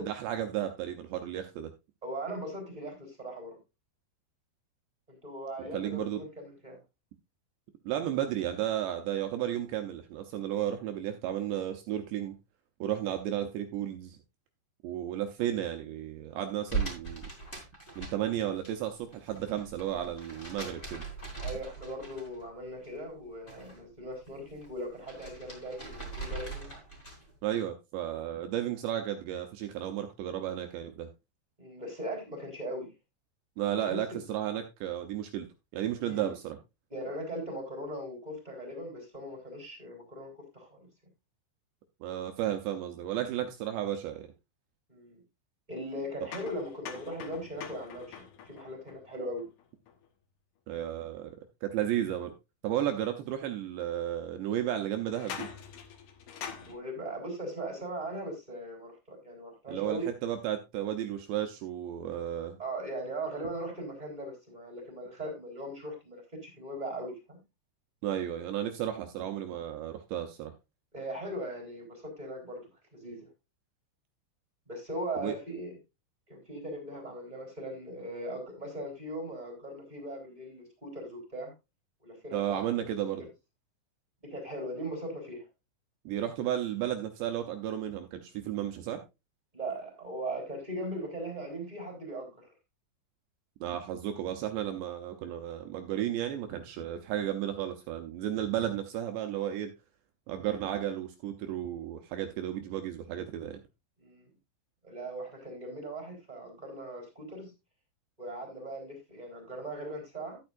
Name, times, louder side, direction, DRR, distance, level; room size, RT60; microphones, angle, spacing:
voice 1, 0.0-1.7 5.7-6.2 7.9-12.3 12.8-14.2 14.8-17.2 18.0-21.0 27.4-31.1 33.6-36.6 42.0-44.3 50.7-51.4 51.6-52.3 52.6-55.5 59.7-62.6 68.0-70.5 75.2-75.3 82.3-83.3 86.1-89.0 93.6-99.7 100.3-103.6, right 11 dB, 75° right, 6 dB, 2.7 m, -33 dB
voice 2, 2.0-3.6 5.1-6.8 21.4-26.7 31.6-32.9 33.8-34.2 36.0-36.3 36.9-40.9 44.9-45.2 45.7-49.5 56.6-60.1 62.1-62.2 62.6-67.4 70.9-72.6 72.9-73.3 74.7-75.7 76.3-81.5 82.0-82.9 83.2-83.3 84.2-85.4 89.5-92.5 104.0-104.2 104.8-107.5 108.2-110.4, right 1 dB, 10° right, 0 dB, 3.2 m, -39 dB
sound 1, 16.7-18.7 19.0-22.5 22.8-23.8 24.1-27.4, right 4 dB, 15° left, 2.9 m, -40 dB
sound 2, 46.3-50.1 52.9-53.0 53.8-53.9 55.0-56.7, left 8 dB, 75° left, 1.9 m, -44 dB
12.5 x 9.1 x 2.5 m, 0.24 s
omnidirectional pair, 5.6 m